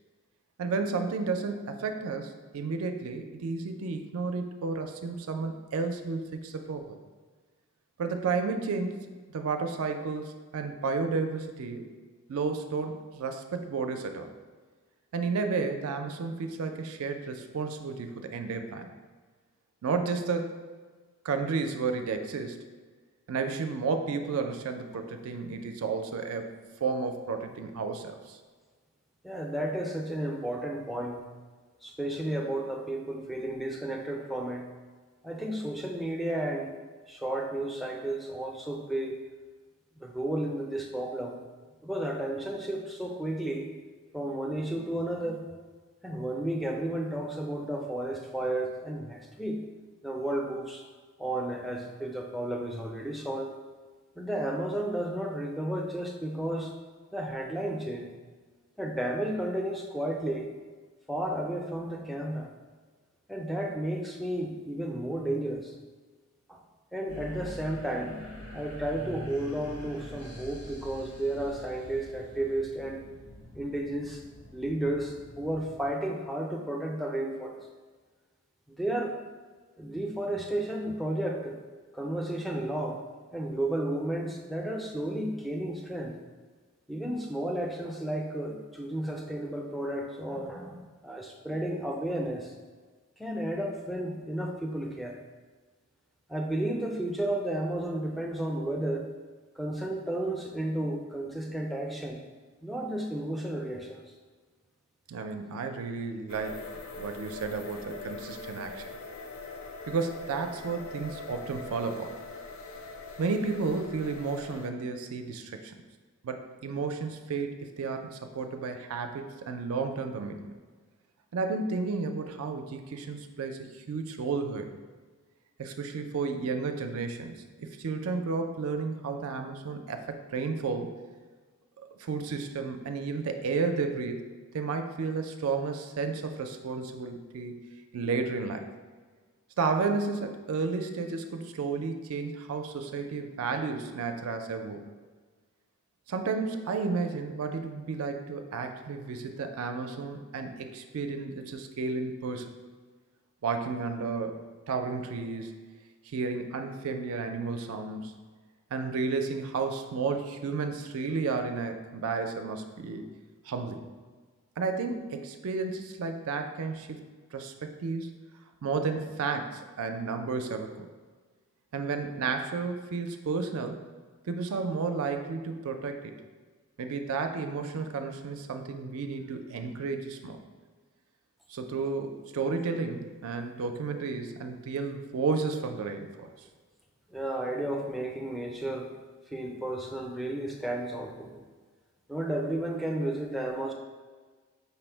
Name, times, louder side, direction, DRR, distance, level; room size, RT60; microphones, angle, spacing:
voice 1, 0.6-7.0 8.0-11.9 12.3-14.3 15.1-18.9 19.8-20.5 21.2-22.6 23.3-26.5 26.8-28.4 105.1-106.7 106.9-108.9 109.8-112.1 113.2-115.8 116.2-120.5 121.3-124.8 125.6-130.9 132.0-134.2 134.5-137.6 137.9-138.6 139.6-144.9 146.1-152.6 153.4-154.4 154.7-155.5 156.1-158.2 158.7-163.1 163.4-163.9 164.6-167.0 167.3-168.1 168.6-170.9 171.7-173.8 174.3-176.1 176.8-180.4 181.5-186.3, right 4 dB, 70° right, 6 dB, 0.4 m, -32 dB
voice 2, 29.2-31.3 31.8-34.7 35.2-36.7 37.1-39.2 40.0-41.4 41.8-43.7 44.1-45.5 46.0-49.6 50.0-50.8 51.2-53.5 54.2-56.7 57.1-58.1 58.8-60.5 61.1-62.5 63.3-65.7 66.5-66.6 66.9-68.2 68.5-73.0 73.6-74.2 74.5-77.6 78.8-79.2 79.8-81.6 81.9-83.0 83.3-86.2 86.9-92.5 93.2-95.1 96.3-99.1 99.6-102.2 102.6-104.1 187.1-188.9 189.3-191.4 192.1-193.7, right 1 dB, ahead, 0 dB, 0.3 m, -32 dB
sound 1, 67.1-75.9, left 1 dB, 85° left, 1.0 m, -45 dB
sound 2, 106.3-114.7, left 3 dB, 65° left, 0.4 m, -42 dB
5.5 x 2.0 x 4.4 m, 1.4 s
head